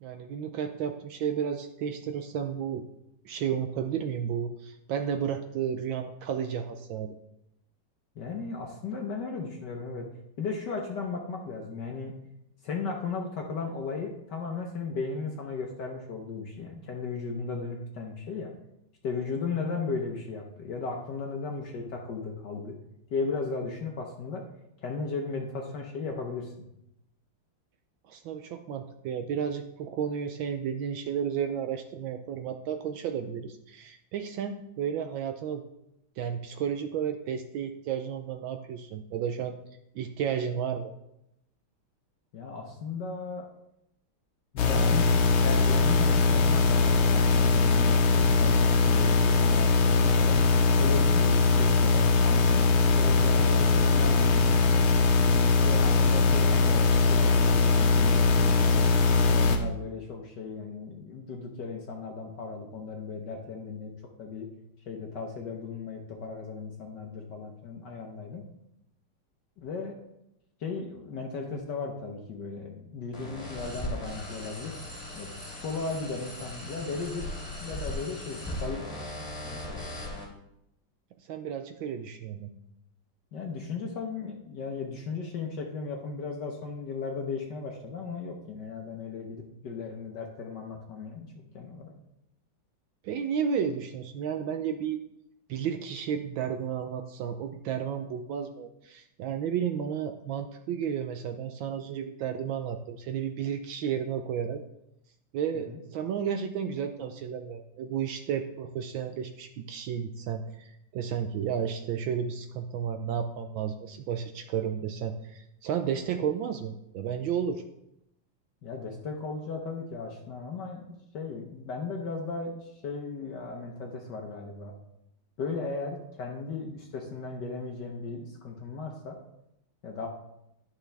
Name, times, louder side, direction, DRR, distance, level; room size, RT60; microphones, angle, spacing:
voice 1, 0.0-2.8 3.2-7.2 28.1-35.6 36.2-39.5 39.9-40.9 81.3-82.5 93.0-95.0 95.5-104.6 105.3-117.6, right 8 dB, 75° right, 7 dB, 1.2 m, -32 dB
voice 2, 8.1-10.1 10.4-12.1 12.6-18.5 19.0-22.7 23.1-24.4 24.8-26.5 42.3-43.5 44.5-54.8 55.3-58.9 59.3-63.9 64.2-64.5 64.9-68.4 69.6-69.9 70.6-74.7 75.1-77.3 77.6-78.8 79.2-80.0 83.3-91.9 105.5-105.8 118.6-120.8 121.1-124.7 125.4-129.2 129.8-130.1, left 4 dB, 60° left, 1 dB, 1.4 m, -36 dB
sound 1, 44.6-59.6, left 4 dB, 75° left, 1.7 m, -21 dB
sound 2, 73.1-80.2, left 1 dB, 15° left, 2.7 m, -38 dB
11.5 x 5.8 x 3.3 m, 0.82 s
omnidirectional pair, 2.4 m